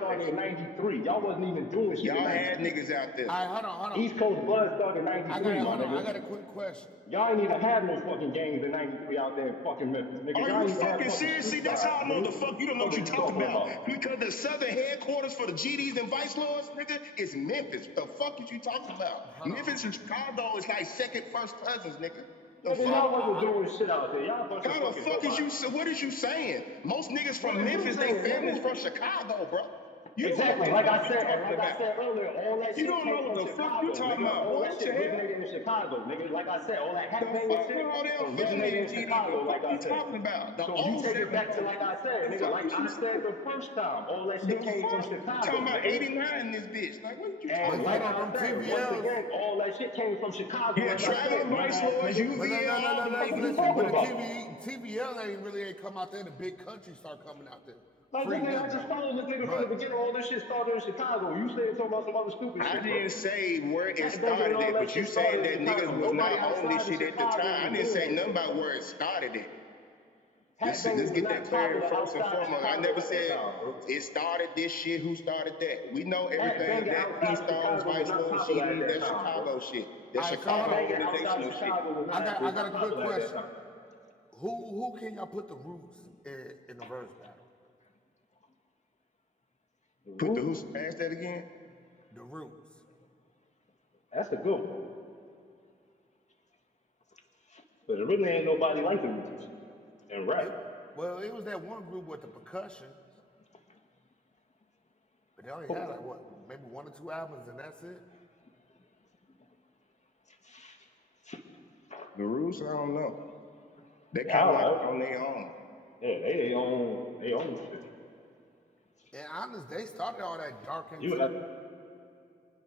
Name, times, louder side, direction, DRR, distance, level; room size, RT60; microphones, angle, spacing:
voice 1, 0.0-2.7 3.9-6.0 7.1-12.3 12.8-13.7 18.9-19.0 22.6-25.4 27.4-28.6 30.2-37.8 38.2-40.0 40.7-46.0 47.5-52.3 53.2-54.1 58.1-63.0 64.0-68.6 70.6-73.7 76.4-79.5 80.5-83.4 86.8-86.9 90.1-90.4 94.1-94.7 97.9-99.2 100.1-100.4 105.7-105.8 110.5-110.8 111.3-111.4 111.9-112.1 114.2-114.8 116.0-117.8 121.0-121.3, left 2 dB, 45° left, 4 dB, 2.4 m, -31 dB
voice 2, 2.0-3.3 10.3-22.2 22.6-23.0 24.6-29.7 30.2-30.9 31.2-31.8 32.8-35.3 37.2-41.9 42.2-43.2 44.4-48.0 50.8-53.4 62.6-69.5 70.6-73.4 73.9-79.9 80.1-81.7 90.2-91.4 112.1-113.1 114.1-115.5, left 4 dB, 60° left, 9 dB, 1.3 m, -32 dB
voice 3, 3.3-4.0 5.3-6.9 19.3-19.9 22.8-23.5 47.6-49.1 51.0-51.2 52.3-57.8 58.2-58.9 59.4-59.7 80.2-80.8 82.1-83.3 84.3-85.9 86.2-87.4 92.1-92.5 100.4-100.5 100.9-103.0 105.4-108.0 119.1-121.3, equal, 5° left, 7 dB, 1.7 m, -37 dB
25.5 x 20.0 x 6.6 m, 2.3 s
cardioid pair, 50°, 16 cm